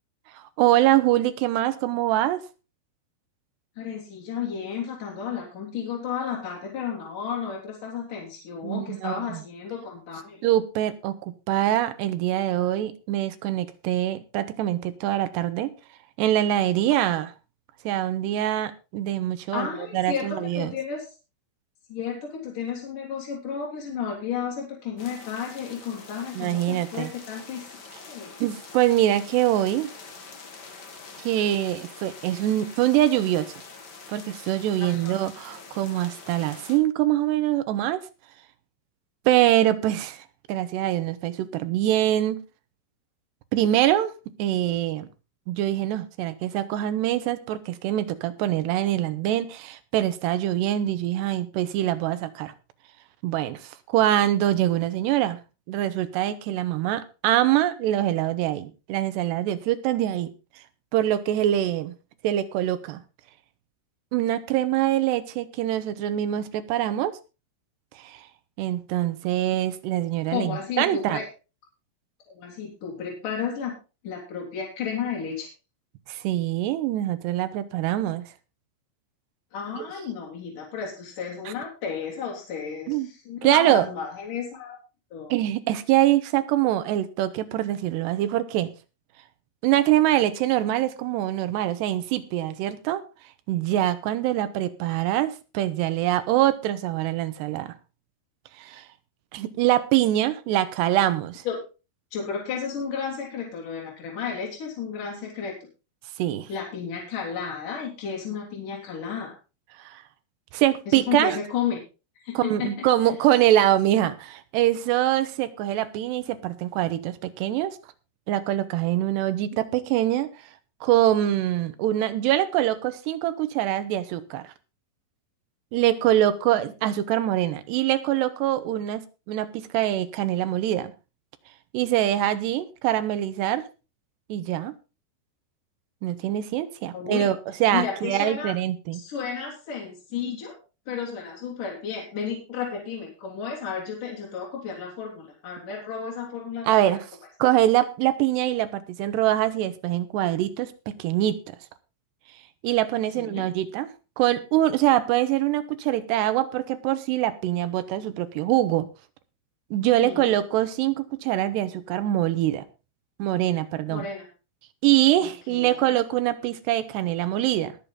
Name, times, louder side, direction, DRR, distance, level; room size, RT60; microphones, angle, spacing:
voice 1, 0.6-2.4 8.6-9.4 10.4-15.7 16.2-17.3 17.9-19.7 19.9-20.7 26.4-27.1 28.4-29.9 31.2-33.5 34.1-38.0 39.3-40.2 40.5-42.4 43.5-44.1 44.4-45.1 45.5-52.5 53.2-55.4 55.7-60.3 60.9-61.9 62.2-63.0 64.1-67.2 68.0-68.2 68.6-71.2 76.1-78.3 79.8-79.9 81.5-81.6 82.9-83.1 83.4-83.9 85.3-88.7 89.6-93.0 93.5-97.7 98.6-98.8 99.3-101.4 106.2-106.5 109.9-110.0 110.5-111.4 112.4-117.8 118.3-120.3 120.8-124.5 125.7-130.9 131.7-133.7 134.3-134.7 136.0-139.0 146.7-147.0 147.4-151.4 152.6-153.9 154.2-158.9 159.7-162.7 163.2-164.1 164.8-167.8, right 13 dB, 80° right, 12 dB, 3.0 m, -24 dB
voice 2, 3.8-10.4 16.9-17.2 19.5-21.1 21.9-27.7 28.1-28.4 34.8-35.2 70.3-71.3 72.3-73.8 74.0-75.5 79.5-84.8 85.1-85.3 101.5-101.6 102.1-105.5 106.5-109.4 110.9-111.8 112.2-113.2 136.9-137.3 137.7-138.5 138.9-140.6 140.9-146.9 153.2-153.5 160.0-160.3 163.9-164.3 165.2-166.0, left 7 dB, 50° left, -3 dB, 4.4 m, -33 dB
sound 1, 25.0-36.8, left 4 dB, 85° left, 0.9 m, -45 dB
20.5 x 7.1 x 3.7 m, 0.30 s
omnidirectional pair, 4.9 m